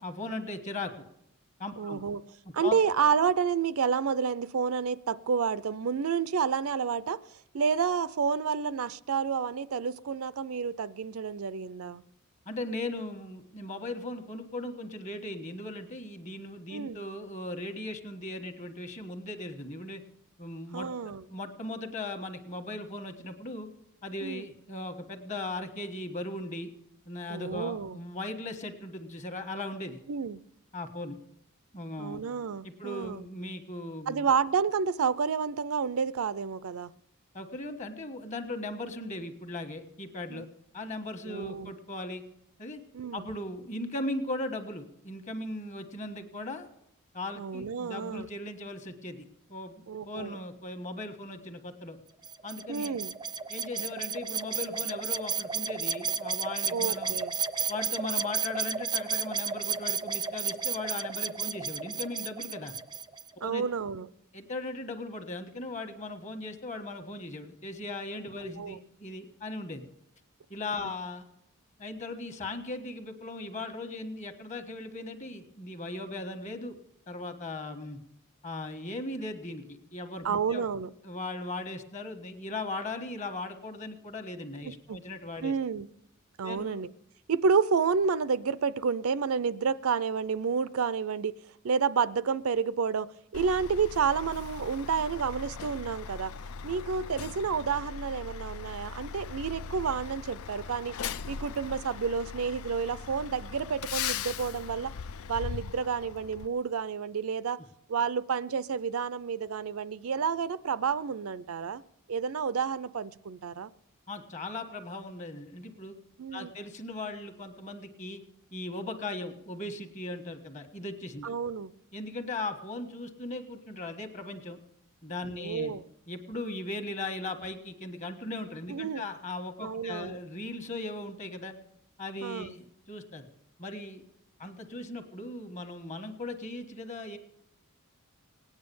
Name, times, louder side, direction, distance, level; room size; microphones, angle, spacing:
voice 1, 0.0-0.9 1.6-2.0 2.6-2.7 12.4-20.0 20.4-20.9 21.3-23.7 24.0-26.7 27.1-30.0 30.7-31.2 31.7-32.2 32.6-34.3 37.3-40.5 40.7-42.2 42.6-42.8 43.1-46.7 47.1-49.2 49.5-52.0 52.4-53.0 53.5-57.2 57.7-62.7 63.4-63.7 64.3-69.9 70.5-71.3 71.8-76.7 77.1-78.0 78.4-80.7 81.0-85.5 86.4-86.8 96.7-96.8 114.1-115.9 116.3-118.2 118.5-121.3 121.9-124.6 125.0-125.7 126.1-131.5 132.0-133.3 133.6-134.0 134.4-137.2, left 2 dB, 35° left, 1.4 m, -38 dB
voice 2, 1.8-2.2 2.5-7.2 7.5-12.0 16.7-17.0 20.7-21.2 24.2-24.4 27.3-28.0 30.1-30.4 32.0-33.2 34.1-36.9 40.3-40.4 41.2-41.7 42.9-43.3 47.4-48.3 49.9-50.4 52.7-53.1 56.7-57.3 63.4-64.1 68.4-68.8 70.8-70.9 80.2-80.9 84.7-85.0 85.4-85.9 86.4-86.9 87.3-91.3 91.6-96.3 96.6-100.9 101.3-104.9 105.3-107.6 107.9-111.8 112.1-113.7 116.2-116.5 121.2-121.7 125.3-125.8 128.7-129.0 129.6-130.2 132.2-132.5, right 6 dB, 75° right, 0.5 m, -30 dB
sound 1, 52.2-63.3, right 7 dB, 20° right, 0.5 m, -33 dB
Truck, 93.3-106.5, left 6 dB, 75° left, 0.5 m, -39 dB
17.5 x 9.7 x 7.0 m
head